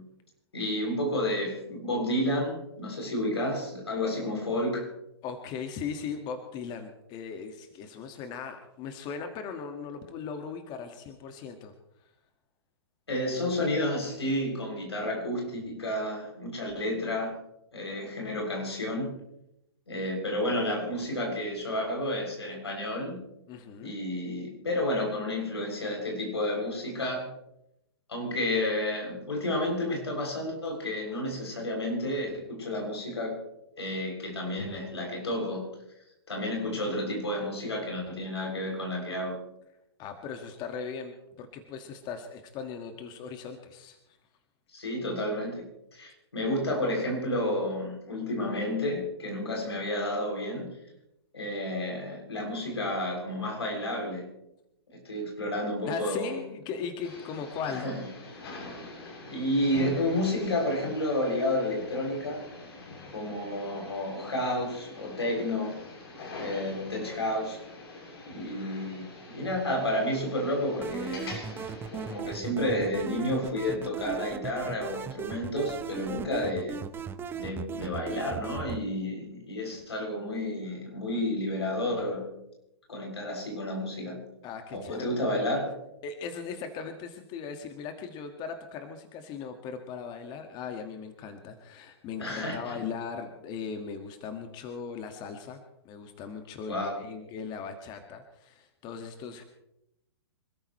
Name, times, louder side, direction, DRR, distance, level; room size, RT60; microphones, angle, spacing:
voice 1, 0.5-4.9 13.1-17.4 17.7-19.2 19.9-23.2 23.8-27.3 28.1-33.4 33.8-35.6 36.3-39.4 44.7-45.6 45.9-50.7 51.3-54.2 54.9-56.4 57.6-58.1 59.3-62.4 63.1-65.7 66.4-67.6 68.3-71.3 71.9-76.8 77.4-82.3 82.9-84.2 84.7-85.7 92.2-92.8 96.7-97.0, left 1 dB, 90° left, 0 dB, 7.2 m, -31 dB
voice 2, 5.2-11.7 23.5-24.0 40.0-44.0 55.9-57.9 84.4-85.1 86.0-99.4, left 6 dB, 35° left, 6 dB, 1.8 m, -38 dB
sound 1, 57.0-72.2, left 2 dB, 70° left, 7.7 m, -44 dB
sound 2, 70.8-78.8, right 7 dB, 15° right, 0.9 m, -38 dB
26.5 x 13.5 x 3.2 m, 0.85 s
hypercardioid pair, 125°, 13 cm